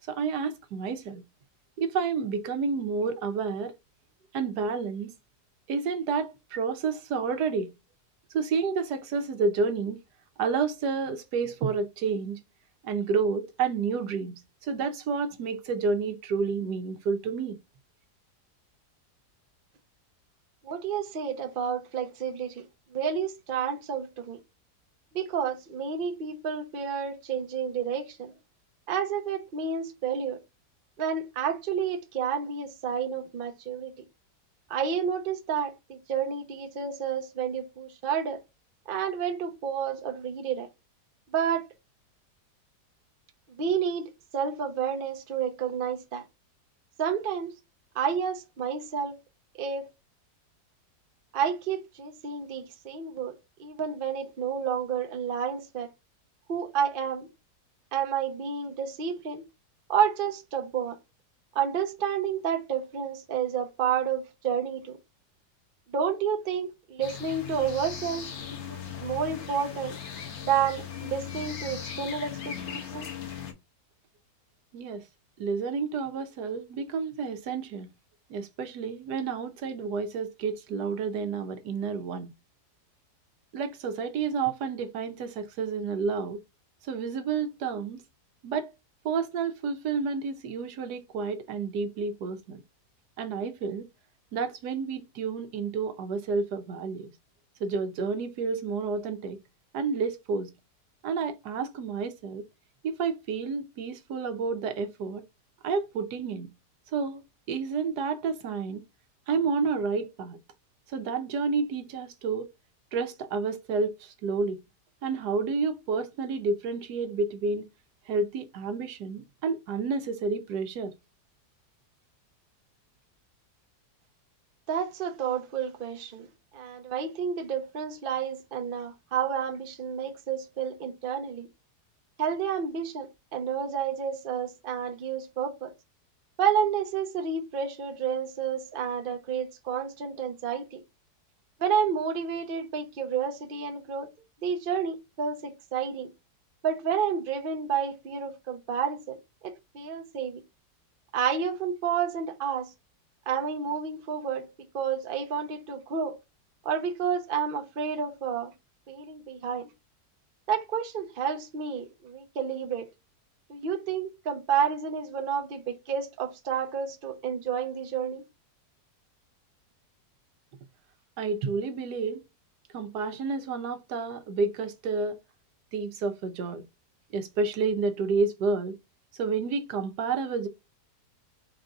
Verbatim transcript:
So I ask myself, if I'm becoming more aware and balanced, isn't that process already? So seeing the success as a journey allows the space for a change and growth and new dreams. So that's what makes a journey truly meaningful to me. What you said about flexibility really stands out to me because many people fear changing direction as if it means failure, when actually it can be a sign of maturity. I have noticed that the journey teaches us when to push harder and when to pause or redirect. But we need self awareness to recognize that. Sometimes I ask myself if I keep chasing the same goal even when it no longer aligns with who I am. Am I being disciplined or just stubborn? Understanding that difference is a part of journey too. Don't you think listening to ourselves is more important than listening to external expectations? Yes, listening to ourselves becomes essential, especially when outside voices gets louder than our inner one. Like society is often defines a success in a loud, so visible terms, but personal fulfillment is usually quiet and deeply personal. And I feel that's when we tune into our self values. So your journey feels more authentic and less forced. And I ask myself if I feel peaceful about the effort I am putting in. So isn't that a sign I'm on a right path? So that journey teaches us to trust ourselves slowly. And how do you personally differentiate between healthy ambition and unnecessary pressure? That's a thoughtful question, and I think the difference lies in uh, how ambition makes us feel internally. Healthy ambition energizes us and gives purpose, while unnecessary pressure drains us and uh, creates constant anxiety. When I'm motivated by curiosity and growth, the journey feels exciting. But when I'm driven by fear of comparison, it feels heavy. I often pause and ask, am I moving forward because I wanted to grow or because I'm afraid of uh, failing behind? That question helps me recalibrate. Do you think comparison is one of the biggest obstacles to enjoying the journey? I truly believe compassion is one of the biggest uh, thieves of a joy, especially in the today's world. So when we compare our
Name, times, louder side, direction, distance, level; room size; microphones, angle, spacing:
voice 1, 0.1-1.2 1.8-3.7 4.3-5.1 5.7-7.7 8.3-10.0 10.4-12.4 12.8-17.6 74.7-75.0 75.4-77.9 78.3-82.3 83.5-86.4 86.9-88.0 88.4-88.7 89.0-92.6 93.2-93.9 94.3-97.1 97.6-99.4 99.7-100.5 101.0-102.4 102.8-105.2 105.6-106.5 106.9-107.2 107.5-108.8 109.3-110.4 110.9-112.5 112.9-114.6 115.0-117.7 118.1-120.9 171.2-172.2 172.7-175.2 175.7-176.6 177.1-178.8 179.2-180.5, right 4 dB, 75° right, 1.3 m, -30 dB
voice 2, 20.6-22.7 22.9-24.4 25.1-28.3 28.9-30.4 31.0-34.0 34.7-38.4 38.9-40.7 41.3-41.7 43.6-46.2 47.0-47.5 47.9-49.2 49.6-49.9 51.3-55.9 56.5-57.3 57.9-59.4 59.9-61.0 61.5-65.0 65.9-68.3 68.7-70.0 70.5-73.1 124.7-126.3 126.5-131.5 132.2-135.7 136.4-140.8 141.6-144.1 144.4-146.1 146.6-150.4 151.1-152.7 153.3-156.2 156.6-158.5 158.9-159.7 160.5-162.9 163.5-168.2, right 7 dB, 50° right, 0.7 m, -30 dB
sound 1, 67.0-73.5, left 8 dB, 50° left, 1.0 m, -38 dB
4.0 x 2.5 x 4.5 m
omnidirectional pair, 1.8 m